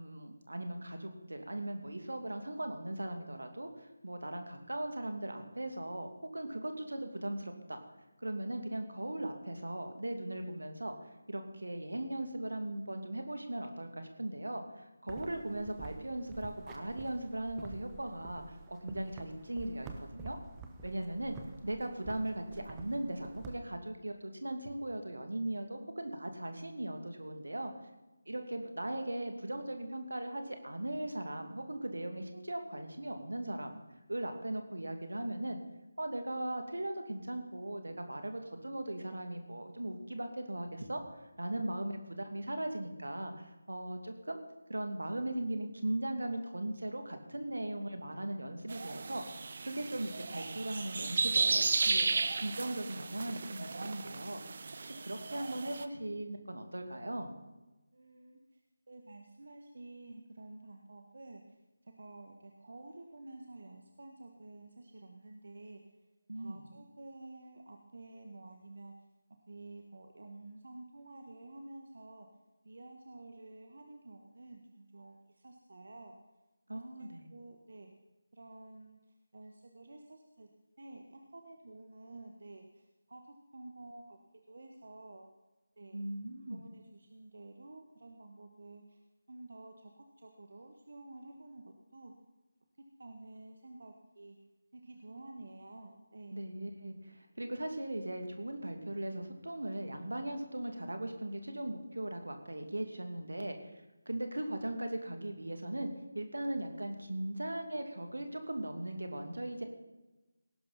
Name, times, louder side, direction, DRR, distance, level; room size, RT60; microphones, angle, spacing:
voice 1, 0.0-7.8 8.2-10.9 11.3-20.4 20.8-21.4 21.6-27.7 28.3-33.8 34.1-35.6 36.0-41.0 41.4-44.4 44.7-54.4 54.8-57.4 66.3-66.6 76.7-77.3 85.9-86.6 96.3-103.7 104.1-109.6, right 1 dB, 75° right, 5 dB, 2.4 m, -38 dB
sound 1, 15.1-23.6, right 4 dB, 15° right, 1.1 m, -49 dB
sound 2, 48.7-55.8, right 4 dB, 45° right, 0.8 m, -34 dB
voice 2, 57.9-58.6 58.9-61.6 61.8-65.8 66.3-69.1 69.5-72.3 72.6-76.2 76.7-77.9 78.3-79.0 79.3-80.5 80.8-83.2 83.5-84.2 84.5-85.3 85.8-86.0 86.5-89.0 89.3-92.1 93.0-94.4 94.7-96.4, right 2 dB, 60° right, 3 dB, 1.5 m, -51 dB
18.5 x 11.5 x 4.3 m, 1.1 s
figure-of-eight pair, 160°, 0 cm